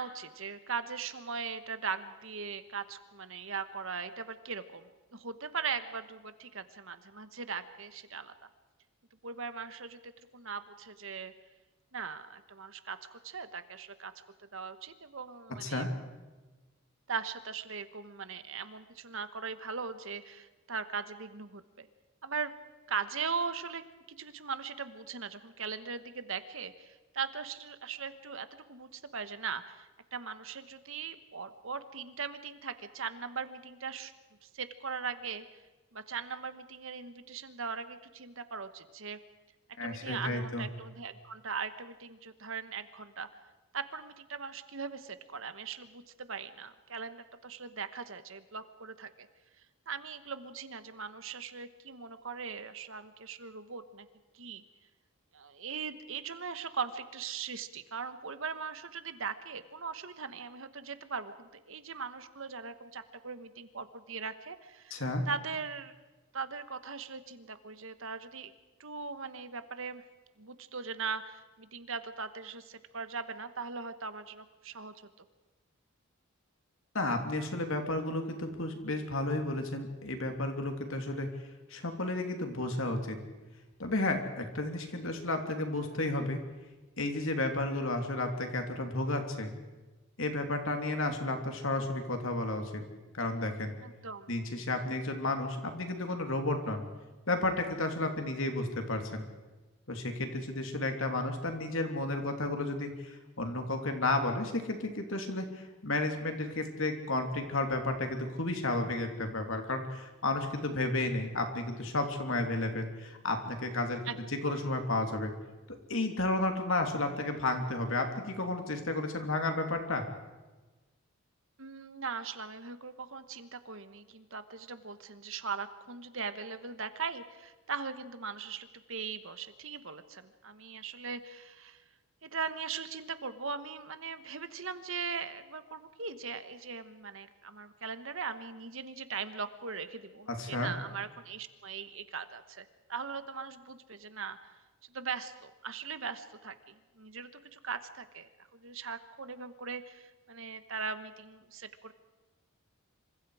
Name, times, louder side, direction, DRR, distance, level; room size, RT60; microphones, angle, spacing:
voice 1, 0.0-8.3 9.2-11.3 11.9-14.2 14.5-15.9 17.1-21.9 22.2-22.5 22.9-34.1 34.4-35.4 35.9-39.2 39.8-43.3 43.7-49.3 49.9-54.1 54.3-54.6 55.3-65.9 66.3-68.5 68.8-70.0 70.4-74.9 93.8-94.3 114.1-114.2 114.4-114.6 121.6-131.8 132.2-144.5 144.9-151.9, right 5 dB, 60° right, 11 dB, 1.3 m, -40 dB
voice 2, 39.8-40.6 64.9-65.2 76.9-81.3 81.7-83.2 83.8-86.4 87.0-89.5 90.2-92.8 93.1-93.7 94.3-96.8 97.3-99.2 99.9-114.0 114.4-115.3 115.9-120.0 140.3-140.7, left 2 dB, 60° left, 5 dB, 3.0 m, -32 dB
27.5 x 25.0 x 5.0 m, 1.2 s
head